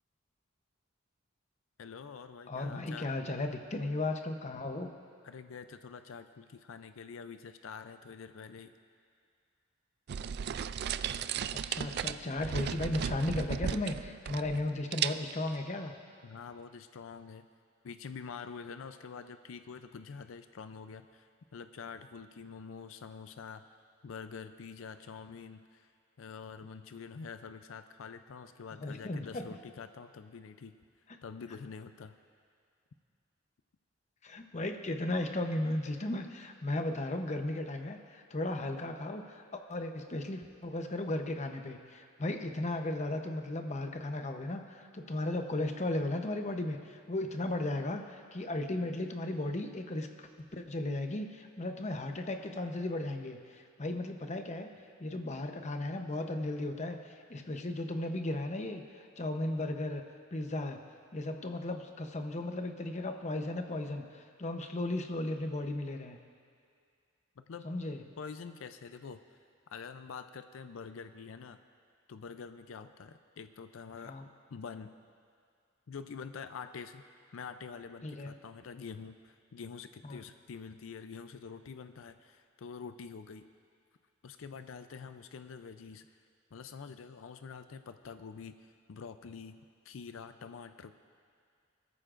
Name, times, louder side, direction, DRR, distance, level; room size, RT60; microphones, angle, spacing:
voice 1, 1.8-3.1 5.2-8.7 16.2-17.5 17.8-23.6 24.0-25.9 26.2-30.7 31.2-32.1 67.4-67.7 68.2-69.2 69.7-71.6 72.1-74.2 74.5-74.9 75.9-77.0 77.3-83.4 84.2-86.1 86.5-89.6 89.8-91.0, left 5 dB, 75° left, 10 dB, 0.5 m, -46 dB
voice 2, 2.5-4.9 11.5-15.9 28.8-29.4 34.2-54.7 55.0-60.0 60.3-60.8 61.1-66.2 67.6-68.0 74.0-74.2 78.0-78.3 80.0-80.2, left 2 dB, 35° left, 5 dB, 0.8 m, -35 dB
sound 1, 10.1-14.7 14.9-15.5, right 8 dB, 55° right, 0.3 m, -35 dB
21.5 x 13.5 x 2.5 m, 2.3 s
head